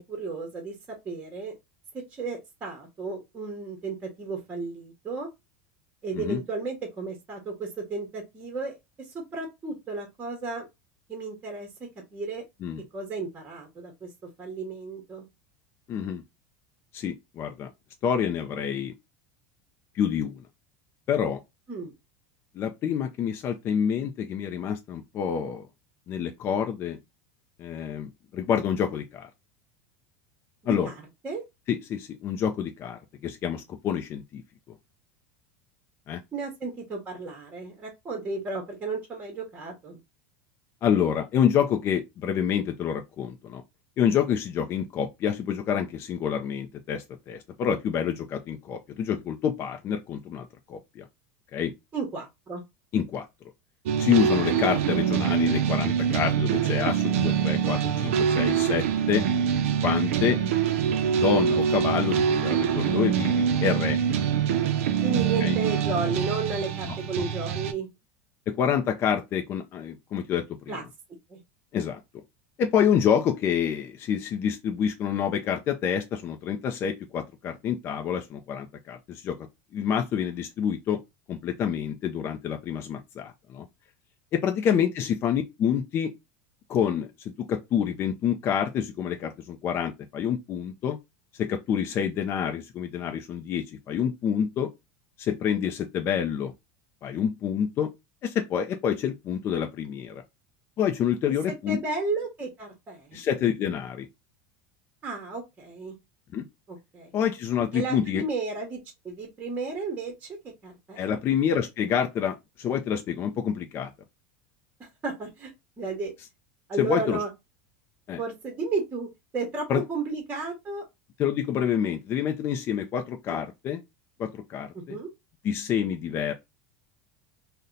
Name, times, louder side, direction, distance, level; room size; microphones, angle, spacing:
voice 1, 0.0-1.5 1.9-5.3 6.0-8.8 9.1-10.7 11.1-12.4 12.9-14.1 14.4-15.2 21.7-21.9 30.6-31.4 36.3-40.0 51.9-52.6 65.0-67.9 70.7-70.8 71.3-71.4 84.7-84.8 101.5-103.2 105.0-105.9 106.7-107.1 107.7-111.2 114.8-115.5 115.8-116.1 116.7-117.3 118.2-120.8 123.3-123.4 124.7-125.1, right 4 dB, 20° right, 0.9 m, -33 dB
voice 2, 15.9-16.2 16.9-17.7 18.0-18.9 20.0-20.4 21.1-21.4 22.6-25.6 26.1-27.0 27.6-29.3 30.7-30.9 31.7-34.4 36.1-36.2 40.8-43.6 44.0-51.0 51.5-51.7 52.9-53.2 54.0-59.3 59.8-60.4 61.1-64.0 65.4-65.6 66.8-66.9 68.6-70.8 71.7-72.0 72.6-79.4 79.7-81.0 81.3-83.6 84.3-86.1 86.7-87.1 87.5-91.0 91.4-94.7 95.2-96.5 97.0-97.9 98.2-100.2 100.8-101.8 103.1-104.1 106.3-106.4 107.1-108.2 111.0-113.9 116.8-117.2 118.1-118.2 119.7-119.8 121.2-123.8 124.2-125.0 125.4-126.3, left 8 dB, 35° left, 0.4 m, -27 dB
sound 1, 53.9-67.7, right 8 dB, 85° right, 0.5 m, -24 dB
2.7 x 2.1 x 3.7 m
supercardioid pair, 140°, 7 cm